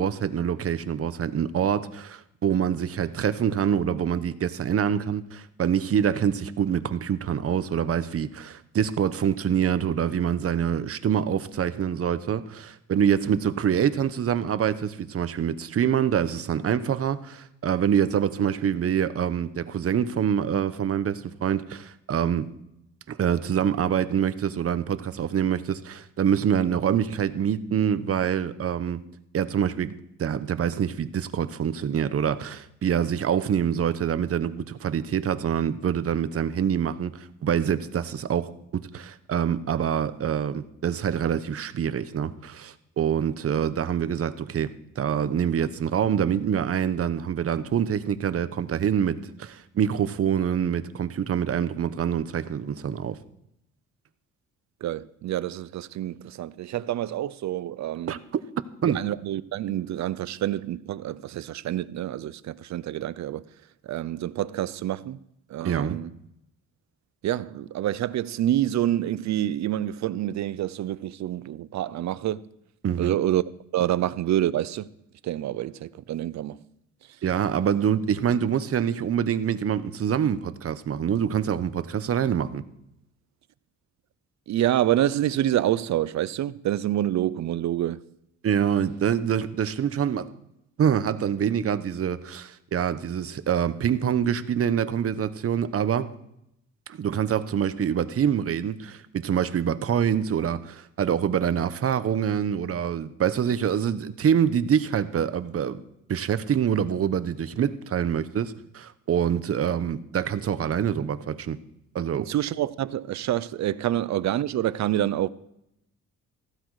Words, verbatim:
brauchst halt eine Location, du brauchst halt einen Ort, wo man sich halt treffen kann oder wo man die Gäste einladen kann, weil nicht jeder kennt sich gut mit Computern aus oder weiß, wie Discord funktioniert oder wie man seine Stimme aufzeichnen sollte. Wenn du jetzt mit so Creatoren zusammenarbeitest, wie zum Beispiel mit Streamern, da ist es dann einfacher. Äh, wenn du jetzt aber zum Beispiel wie ähm, der Cousin vom, äh, von meinem besten Freund ähm, äh, zusammenarbeiten möchtest oder einen Podcast aufnehmen möchtest, dann müssen wir eine Räumlichkeit mieten, weil ähm, er zum Beispiel, der, der weiß nicht, wie Discord funktioniert oder wie er sich aufnehmen sollte, damit er eine gute Qualität hat, sondern würde dann mit seinem Handy machen, wobei selbst das ist auch gut, ähm, aber äh, das ist halt relativ schwierig, ne? Und äh, da haben wir gesagt, okay, da nehmen wir jetzt einen Raum, da mieten wir ein, dann haben wir da einen Tontechniker, der kommt da hin mit Mikrofonen, mit Computer, mit allem drum und dran und zeichnet uns dann auf. Geil. Ja, das ist, das klingt interessant. Ich hatte damals auch so ähm, den einen oder anderen Gedanken dran verschwendet, einen Pod- äh, was heißt verschwendet, ne? Also ist kein verschwendeter Gedanke, aber ähm, so einen Podcast zu machen. Ja. Ähm, ja, aber ich habe jetzt nie so einen, irgendwie jemanden gefunden, mit dem ich das so wirklich so einen, so einen Partner mache. Mhm. Oder, oder, oder machen würde, weißt du? Ich denke mal, aber die Zeit kommt dann irgendwann mal. Ja, aber du, ich meine, du musst ja nicht unbedingt mit jemandem zusammen einen Podcast machen, ne? Du kannst ja auch einen Podcast alleine machen. Ja, aber dann ist es nicht so dieser Austausch, weißt du? Dann ist es ein Monolog und Monologe. Ja, das, das, das stimmt schon. Man hat dann weniger diese, ja, dieses äh, Ping-Pong-Gespiele in der Konversation, aber du kannst auch zum Beispiel über Themen reden, wie zum Beispiel über Coins oder halt auch über deine Erfahrungen oder weißt du was ich, also Themen, die dich halt be be beschäftigen oder worüber du dich mitteilen möchtest. Und ähm, da kannst du auch alleine drüber quatschen. Also Zuschauer kam dann organisch oder kamen die dann auch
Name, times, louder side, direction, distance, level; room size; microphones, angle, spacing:
voice 1, 0.0-22.5 23.1-29.0 29.3-53.2 58.1-58.2 58.8-59.0 65.6-66.0 72.8-73.2 77.2-82.6 88.4-90.3 90.8-96.1 96.9-105.8 106.1-111.6 111.9-112.3, right 8 dB, 50° right, 1.0 m, -25 dB
voice 2, 54.8-58.2 58.9-63.4 63.8-65.2 65.5-66.1 67.2-72.5 73.0-73.4 73.7-74.9 75.2-76.6 84.5-88.0 112.3-115.3, right 12 dB, 65° right, 0.7 m, -27 dB
15.5 x 12.0 x 4.9 m
cardioid pair, 90°, 30 cm